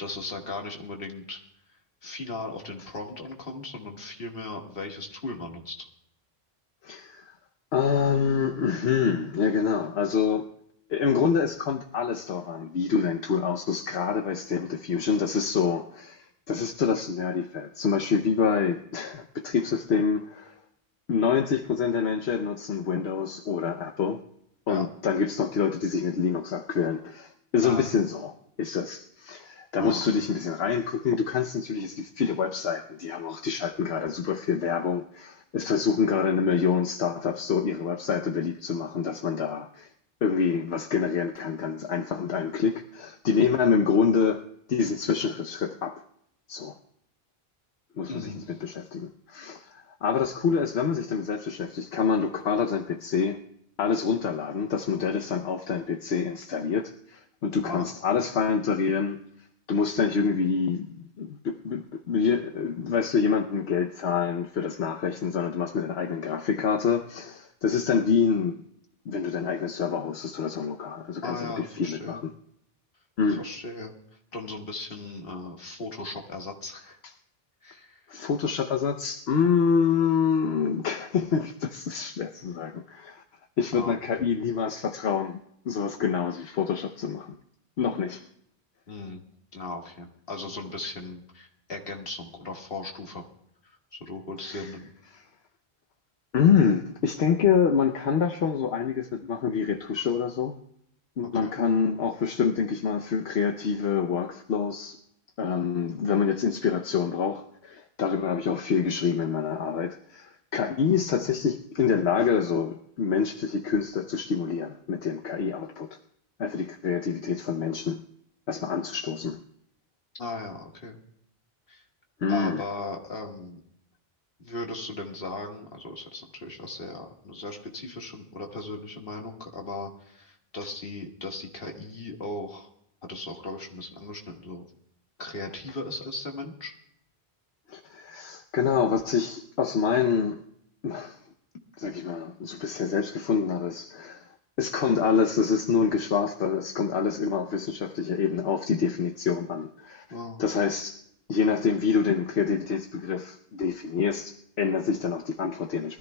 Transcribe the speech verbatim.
dass es da gar nicht unbedingt final auf den Prompt ankommt, sondern vielmehr, welches Tool man nutzt. Ähm, mhm, ja, genau. Also im Grunde, es kommt alles darauf an, wie du dein Tool ausrüstest, gerade bei Stable Diffusion. Das ist so, das ist so das Nerdy-Feld. Zum Beispiel wie bei Betriebssystemen. neunzig Prozent der Menschen nutzen Windows oder Apple. Und ja. dann gibt es noch die Leute, die sich mit Linux abquälen. So ein bisschen so ist das. Da musst du dich ein bisschen reingucken. Du kannst natürlich, es gibt viele Webseiten, die haben auch, die schalten gerade super viel Werbung. Es versuchen gerade eine Million Startups so ihre Webseite beliebt zu machen, dass man da irgendwie was generieren kann, ganz einfach mit einem Klick. Die nehmen einem im Grunde diesen Zwischenschritt ab. So. Muss man sich nicht mit beschäftigen. Aber das Coole ist, wenn man sich damit selbst beschäftigt, kann man lokal auf seinem P C alles runterladen. Das Modell ist dann auf deinem P C installiert und du kannst alles frei installieren. Du musst nicht irgendwie, weißt du, jemandem Geld zahlen für das Nachrechnen, sondern du machst mit deiner eigenen Grafikkarte. Das ist dann wie ein, wenn du deinen eigenen Server hostest oder so lokal. Also kannst du ah, ja, wirklich viel mitmachen. Ich verstehe. Dann so ein bisschen äh, Photoshop-Ersatz. Photoshop-Ersatz? Mm, das ist schwer zu sagen. Ich würde einer K I niemals vertrauen, sowas genauso wie Photoshop zu machen. Noch nicht. Hm. Ah, okay. Also so ein bisschen Ergänzung oder Vorstufe. So, du holst dir einen... Ich denke, man kann da schon so einiges mitmachen wie Retusche oder so. Und man kann auch bestimmt, denke ich mal, für kreative Workflows, ähm, wenn man jetzt Inspiration braucht, darüber habe ich auch viel geschrieben in meiner Arbeit. K I ist tatsächlich in der Lage, so menschliche Künstler zu stimulieren mit dem K I-Output. Einfach die Kreativität von Menschen erstmal anzustoßen. Ah ja, okay. Hm. Aber ähm, würdest du denn sagen, also ist jetzt natürlich was sehr, eine sehr spezifische oder persönliche Meinung, aber dass die, dass die K I auch, hattest du auch, glaube ich, schon ein bisschen angeschnitten, so kreativer ist als der Mensch? Genau, was ich aus meinen, sag ich mal, so bisher selbst gefunden habe, ist, es kommt alles, es ist nur ein Geschwafel, es kommt alles immer auf wissenschaftlicher Ebene auf die Definition an. Wow. Das heißt, je nachdem, wie du den Kreativitätsbegriff definierst, ändert sich dann auch die Antwort dementsprechend.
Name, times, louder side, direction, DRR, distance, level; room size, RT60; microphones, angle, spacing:
voice 1, 0.0-1.4 2.0-5.8 24.7-24.9 27.6-27.9 29.8-30.3 48.1-48.5 57.6-58.3 71.2-72.2 73.4-73.9 74.3-77.0 77.6-78.0 83.7-83.9 88.9-89.2 89.5-93.2 93.6-94.9 101.2-101.6 120.2-121.0 121.7-121.8 122.3-123.6 124.4-132.7 133.0-134.6 135.2-136.7 150.1-150.4, left 2 dB, 65° left, 1 dB, 1.9 m, -37 dB
voice 2, 6.8-7.3 7.7-10.5 10.9-20.6 21.1-24.2 24.7-39.9 40.2-44.4 44.7-45.9 46.5-46.8 48.0-53.4 53.8-59.2 59.7-68.6 69.1-72.3 73.2-73.4 78.1-83.2 83.6-87.3 87.8-88.2 94.4-94.7 95.1-95.2 96.3-100.6 101.2-105.0 105.4-115.9 116.4-118.0 118.5-119.4 122.2-122.6 137.7-140.4 140.8-141.2 141.8-144.3 144.6-150.0 150.4-151.0 151.3-156.0, left 6 dB, 85° left, 4 dB, 1.0 m, -26 dB
22.5 x 13.5 x 2.2 m, 0.73 s
omnidirectional pair, 1.0 m